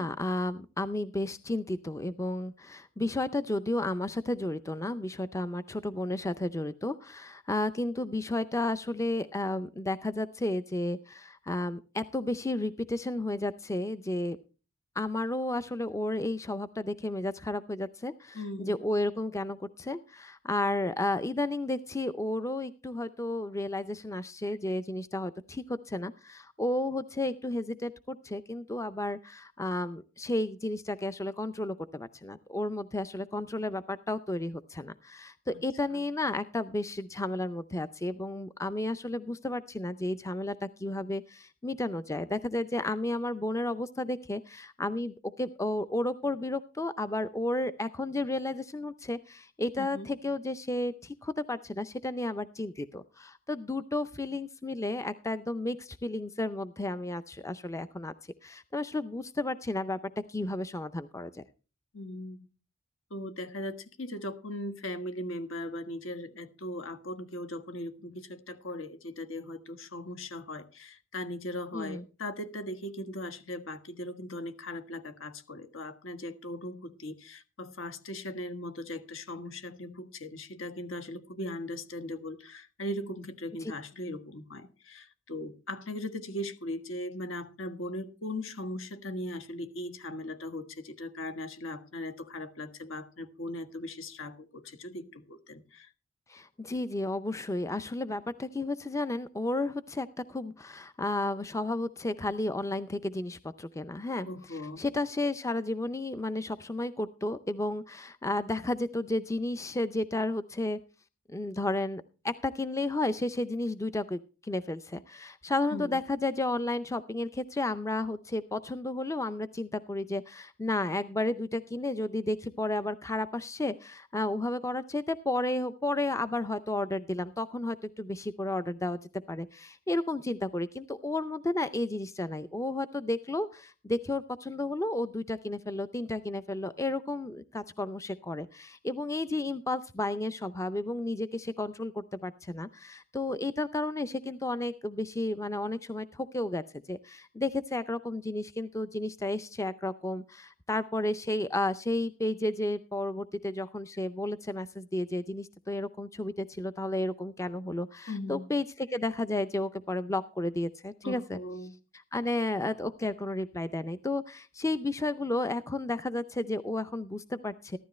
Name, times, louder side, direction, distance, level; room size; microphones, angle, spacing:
voice 1, 0.0-14.4 15.0-58.1 58.4-60.0 60.3-61.4 71.7-72.0 83.6-83.7 96.3-110.8 111.3-129.0 129.3-161.4 162.1-167.8, left 2 dB, 15° left, 0.5 m, -32 dB
voice 2, 18.3-18.8 35.5-35.6 49.8-50.1 61.9-62.5 63.1-95.9 104.2-104.8 115.7-116.0 158.1-158.5 161.0-161.7, left 1 dB, 70° left, 1.6 m, -39 dB
15.0 x 12.5 x 3.1 m
head